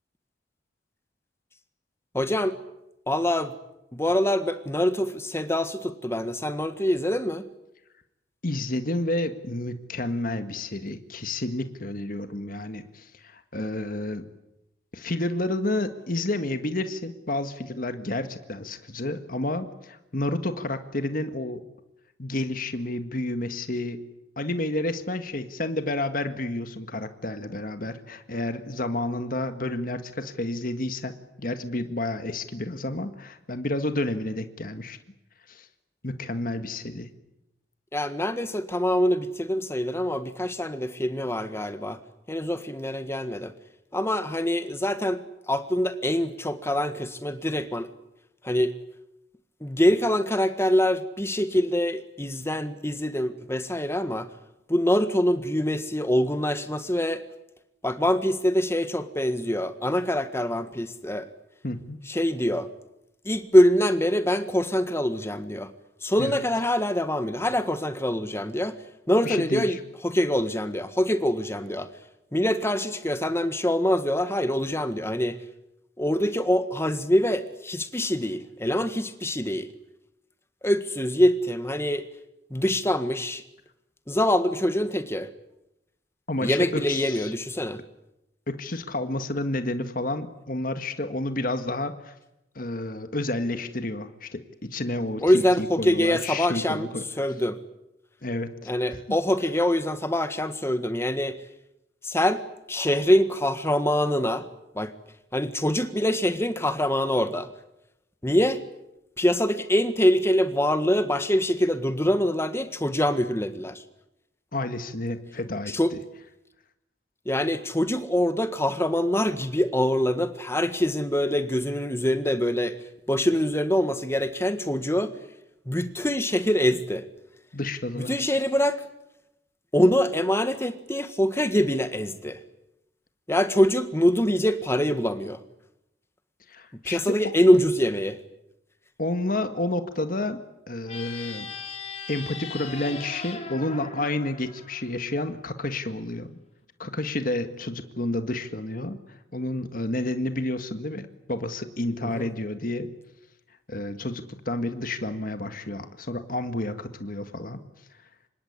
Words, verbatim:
Hocam valla bu aralar be- Naruto sedası tuttu bende. Sen Naruto'yu izledin mi? İzledim ve mükemmel bir seri. Kesinlikle öneriyorum yani. Ee, fillerlarını izlemeyebilirsin. Bazı fillerler gerçekten sıkıcı ama Naruto karakterinin o gelişimi, büyümesi, animeyle resmen şey, sen de beraber büyüyorsun karakterle beraber. Eğer zamanında bölümler tıka tıka izlediysen, gerçi bir bayağı eski biraz ama ben biraz o dönemine denk gelmiştim. Mükemmel bir seri. Yani neredeyse tamamını bitirdim sayılır ama birkaç tane de filmi var galiba. Henüz o filmlere gelmedim. Ama hani zaten aklımda en çok kalan kısmı direktman hani geri kalan karakterler bir şekilde izlen izledim vesaire ama bu Naruto'nun büyümesi, olgunlaşması ve bak One Piece'te de şeye çok benziyor. Ana karakter One Piece'te şey diyor. İlk bölümden beri ben korsan kral olacağım diyor. Sonuna Evet. kadar hala devam ediyor. Hala korsan kral olacağım diyor. Bir Naruto ne şey diyor? değiş. Hokage olacağım diyor. Hokage olacağım diyor. Millet karşı çıkıyor. Senden bir şey olmaz diyorlar. Hayır olacağım diyor. Hani oradaki o hazmi ve hiçbir şey değil. Eleman hiçbir şey değil. Öksüz, yetim, hani dışlanmış, zavallı bir çocuğun teki. Amacı Yemek bile yiyemiyor. öks, Düşünsene. öksüz kalmasının nedeni falan onlar işte onu biraz daha e, özelleştiriyor. İşte içine o O yüzden tilkiyi Hokage'ye koyuyorlar, sabah akşam şeytanı koy. sövdüm. Evet. Yani o Hokage'ye o yüzden sabah akşam sövdüm. Yani sen şehrin kahramanına bak hani çocuk bile şehrin kahramanı orada. Niye? Piyasadaki en tehlikeli varlığı başka bir şekilde durduramadılar diye çocuğa mühürlediler. Ailesini feda Ço- etti. Yani çocuk orada kahramanlar gibi ağırlanıp herkesin böyle gözünün üzerinde böyle başının üzerinde olması gereken çocuğu bütün şehir ezdi. Bütün Dışladılar. şehri bırak onu emanet ettiği Hokage bile ezdi. Ya çocuk noodle yiyecek parayı bulamıyor. İşte Piyasadaki en o, ucuz yemeği. onunla o noktada e, empati kurabilen kişi onunla aynı geçmişi yaşayan Kakashi oluyor. Kakashi de çocukluğunda dışlanıyor. Onun e, nedenini biliyorsun değil mi? Babası Hı intihar hı. ediyor diye e, çocukluktan beri dışlanmaya başlıyor. Sonra Ambu'ya katılıyor falan.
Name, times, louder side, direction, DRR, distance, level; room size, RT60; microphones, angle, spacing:
voice 1, 2.1-2.6 3.1-3.5 3.9-7.4 37.9-42.0 42.3-43.5 43.9-47.9 48.4-48.7 49.6-54.3 54.7-57.2 57.8-61.3 62.1-62.7 63.2-65.7 66.0-68.7 69.1-69.8 70.0-71.9 72.3-75.4 76.0-79.7 80.6-82.0 82.5-83.4 84.1-85.3 86.4-87.8 95.2-96.9 97.2-97.6 98.7-101.4 102.0-102.4 102.7-104.4 104.7-104.9 105.3-107.5 108.2-108.6 109.2-113.8 115.7-115.9 117.2-122.8 123.1-125.1 125.6-127.1 128.0-128.8 129.7-132.4 133.3-135.4 136.8-138.2 152.0-152.3, left 1 dB, 15° left, 10 dB, 1.6 m, -24 dB
voice 2, 8.4-14.2 14.9-21.6 22.2-24.0 24.4-35.0 35.5-35.7 36.0-37.1 61.6-62.0 66.2-66.4 69.2-69.8 86.3-87.3 88.5-92.1 92.6-97.0 98.2-99.0 114.5-116.0 127.5-128.1 136.5-137.2 139.0-140.4 140.7-141.5 142.1-146.4 146.8-149.0 149.3-152.9 153.7-157.6, left 2 dB, 55° left, 9 dB, 1.8 m, -30 dB
sound 1, 140.8-145.3, left 4 dB, 35° left, 3.0 m, -39 dB
26.0 x 21.0 x 9.7 m, 0.89 s
head